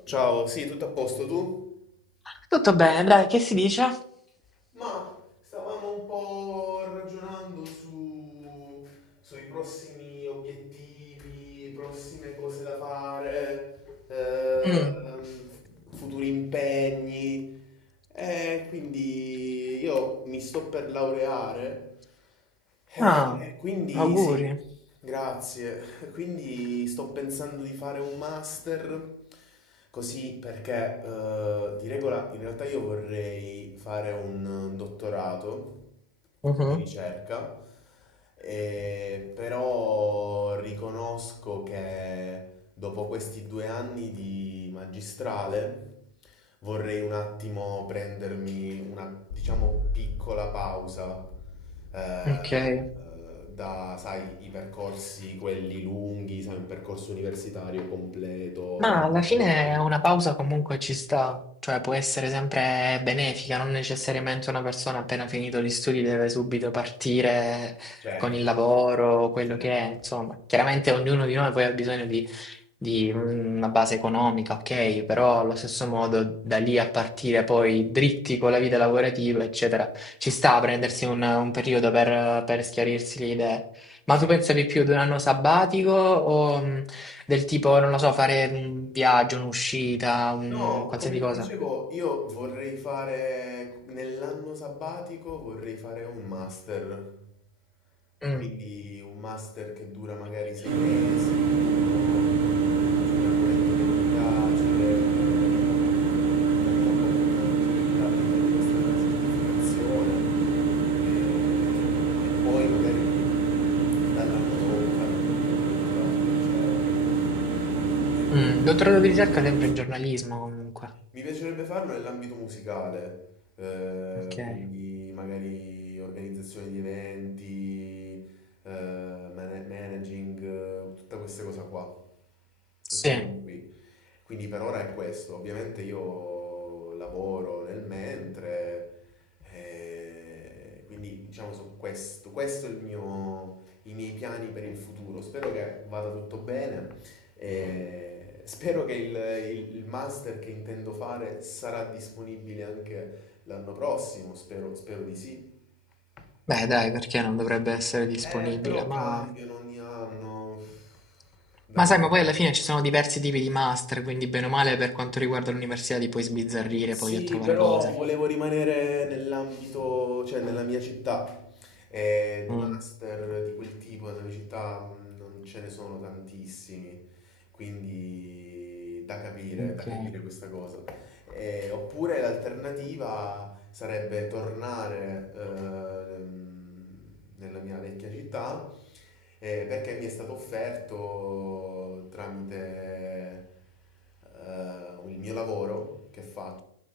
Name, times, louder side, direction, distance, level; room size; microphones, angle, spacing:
voice 1, 0.1-1.8 4.7-17.8 18.1-22.1 22.9-24.4 25.0-35.9 36.7-46.0 46.2-51.4 51.9-52.7 53.0-59.8 68.0-68.4 69.5-69.7 90.5-97.3 98.3-110.5 111.0-113.3 113.8-117.2 118.2-118.7 121.1-132.1 132.9-139.0 139.4-155.6 156.2-156.3 158.2-161.1 161.7-161.9 165.8-165.9 166.9-193.6 194.2-196.6, left 4 dB, 25° left, 1.0 m, -34 dB
voice 2, 2.3-4.0 14.6-14.9 23.0-23.4 23.9-24.6 36.4-36.8 52.2-52.8 58.8-91.5 98.2-98.5 118.3-120.9 124.4-124.6 132.9-133.2 156.5-159.2 161.8-167.8 172.5-172.8 179.6-180.1, left 2 dB, 5° left, 0.5 m, -24 dB
sound 1, 49.3-54.9, left 4 dB, 75° left, 1.3 m, -33 dB
sound 2, 100.6-119.7, right 5 dB, 65° right, 2.4 m, -24 dB
7.1 x 4.9 x 3.7 m
hypercardioid pair, 125°, 0 cm